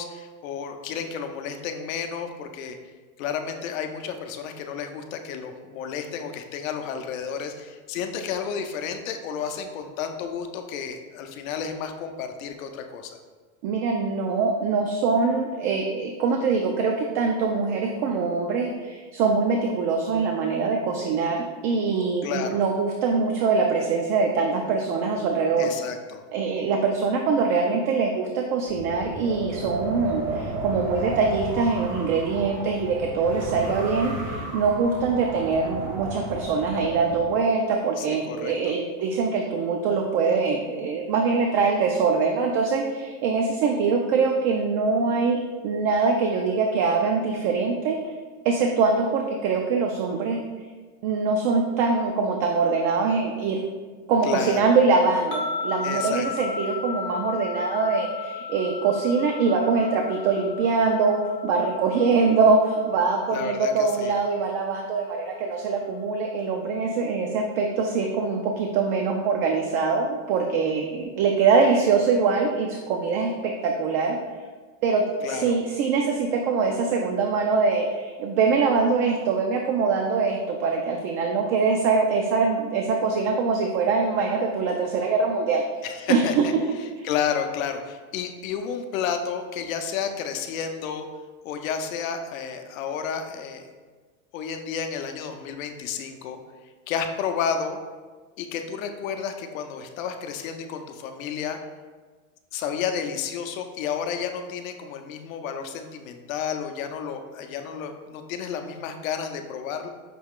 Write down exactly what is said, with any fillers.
o quieren que lo molesten menos, porque claramente hay muchas personas que no les gusta que los molesten o que estén a los alrededores. ¿Sientes que es algo diferente o lo hacen con tanto gusto que al final es más compartir que otra cosa? Mira, no, no son, eh, ¿cómo te digo? Creo que tanto mujeres como hombres son muy meticulosos en la manera de cocinar y Claro, no gustan mucho de la presencia de tantas personas a su alrededor. exacto. Eh, las personas cuando realmente les gusta cocinar y son como muy detallistas en los ingredientes y de que todo les salga bien, no gustan de tener muchas personas ahí dando vueltas Sí, porque correcto. eh, dicen que el tumulto los puede, eh, más bien le trae el desorden, ¿no? Entonces, en ese sentido, creo que no hay nada que yo diga que hagan diferente, exceptuando porque creo que los hombres no son tan como tan ordenados en ir como Claro, cocinando y lavando. La mujer en ese exacto. sentido es como más ordenada de eh, cocina y va con el trapito limpiando, va recogiendo, va La poniendo verdad que todo a un sí. lado y va lavando de manera que no se le acumule. El hombre en ese, en ese aspecto sí es como un poquito menos organizado porque le queda delicioso igual y su comida es espectacular, pero Claro, sí, sí necesita como esa segunda mano de veme lavando esto, veme acomodando esto, para que al final no quede esa, esa, esa cocina como si fuera, imagínate tú, la Tercera Guerra Mundial. claro, claro. Y, y hubo un plato que ya sea creciendo o ya sea eh, ahora, eh, hoy en día en el año dos mil veinticinco, que has probado y que tú recuerdas que cuando estabas creciendo y con tu familia sabía delicioso y ahora ya no tiene como el mismo valor sentimental o ya no lo, ya no lo, no tienes las mismas ganas de probarlo.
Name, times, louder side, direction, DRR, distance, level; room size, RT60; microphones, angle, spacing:
voice 1, 0.0-2.8 3.2-13.2 22.2-22.6 25.6-26.2 38.0-38.8 54.2-54.7 55.8-56.5 63.3-64.1 75.2-75.6 85.8-86.5 86.8-91.1 91.4-93.7 94.3-96.4 96.9-97.8 98.4-101.6 102.5-109.9, left 7 dB, 75° left, 6 dB, 0.6 m, -31 dB
voice 2, 13.6-25.7 26.3-48.0 48.4-50.7 51.0-53.7 54.1-74.2 74.8-85.6 86.1-86.4, right 4 dB, 45° right, 2 dB, 0.5 m, -23 dB
Wind, 28.7-37.4, right 2 dB, 90° right, 1.0 m, -33 dB
sound 1, 55.3-64.6, left 5 dB, 30° left, 0.5 m, -36 dB
5.9 x 2.3 x 3.6 m, 1.4 s
supercardioid pair, 135°, 40 cm